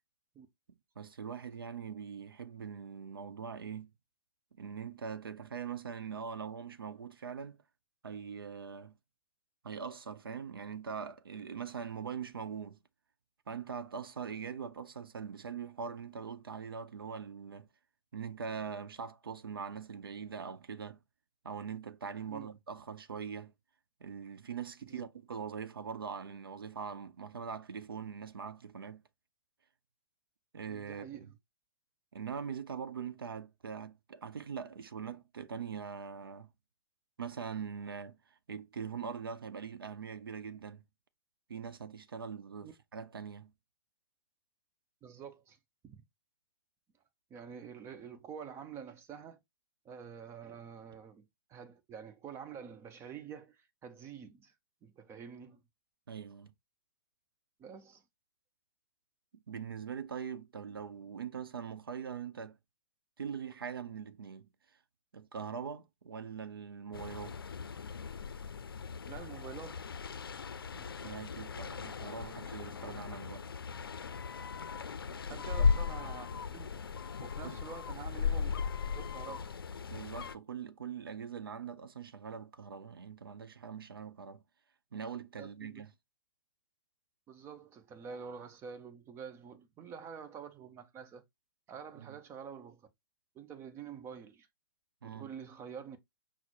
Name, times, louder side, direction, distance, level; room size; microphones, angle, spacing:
voice 1, 1.0-3.9 4.5-7.6 8.0-9.0 9.6-12.8 13.5-17.7 18.1-21.0 21.4-23.5 24.0-29.0 30.5-31.3 32.1-36.5 37.2-40.8 41.5-43.5 56.1-56.5 59.5-62.6 63.2-64.5 65.1-67.4 70.7-73.5 75.1-75.4 77.4-77.6 79.9-84.4 84.9-85.9 92.0-92.2 95.0-95.3, right 6 dB, 85° right, 0.7 m, -42 dB
voice 2, 30.7-31.3 42.6-42.7 45.0-45.6 45.8-46.0 47.3-49.4 49.8-51.2 51.5-54.5 54.8-55.6 57.6-58.0 69.1-69.9 75.2-76.7 77.2-78.5 78.9-79.5 85.4-85.8 87.3-91.2 91.7-92.9 93.3-94.5 95.0-96.0, right 7 dB, 20° right, 0.8 m, -47 dB
sound 1, 66.9-80.4, left 5 dB, 85° left, 0.5 m, -37 dB
6.0 x 2.1 x 4.2 m
hypercardioid pair, 125°, 12 cm